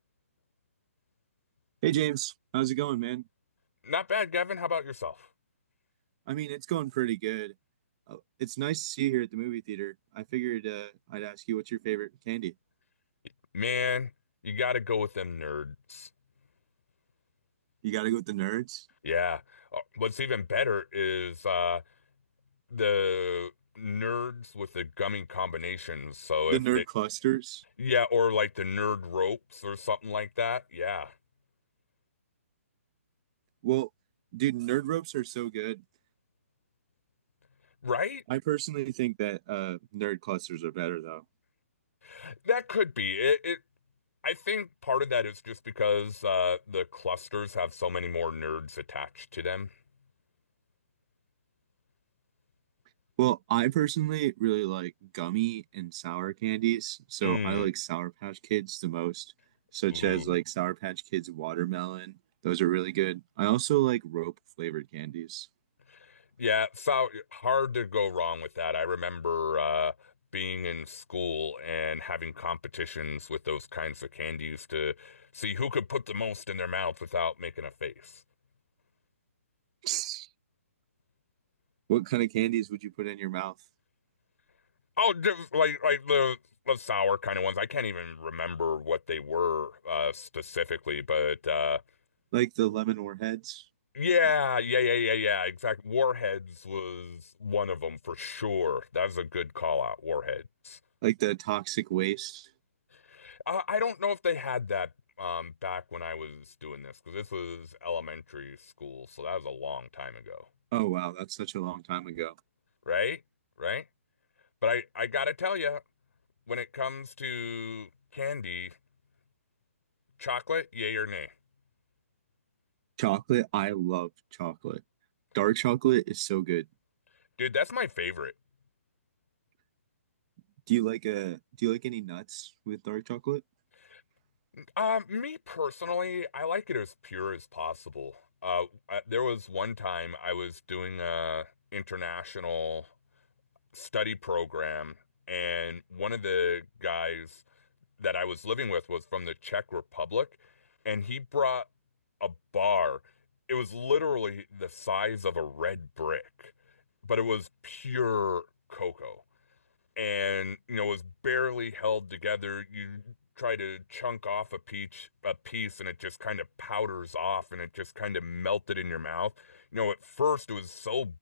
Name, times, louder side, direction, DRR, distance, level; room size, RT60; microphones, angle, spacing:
voice 1, 1.8-3.2 6.3-7.5 8.1-12.5 17.8-18.9 26.5-27.6 33.6-33.9 34.3-35.8 38.3-41.2 53.2-59.3 59.7-62.1 62.4-64.3 64.6-65.5 79.8-80.3 81.9-83.5 92.3-93.6 101.0-102.5 110.7-112.3 123.0-124.1 124.4-124.8 125.3-126.7 130.7-133.4, right 16 dB, 25° right, 1.2 m, -30 dB
voice 2, 3.8-5.3 13.5-14.1 14.4-16.1 19.0-21.8 22.7-26.8 27.8-31.1 37.8-38.2 42.0-43.6 44.2-49.7 57.2-57.7 59.9-60.4 66.4-69.9 70.3-78.2 85.0-86.4 86.6-91.8 93.9-100.8 103.1-104.9 105.2-110.5 112.9-113.2 113.6-113.9 114.6-115.8 116.5-118.8 120.2-121.3 127.4-128.3 133.9-134.0 134.5-142.9 143.7-145.0 145.3-147.4 148.0-150.3 150.8-151.6 152.2-153.0 153.5-156.5 157.0-159.2 160.0-171.2, left 6 dB, 80° left, 6.5 m, -31 dB
open air
hypercardioid pair, 175°, 8 cm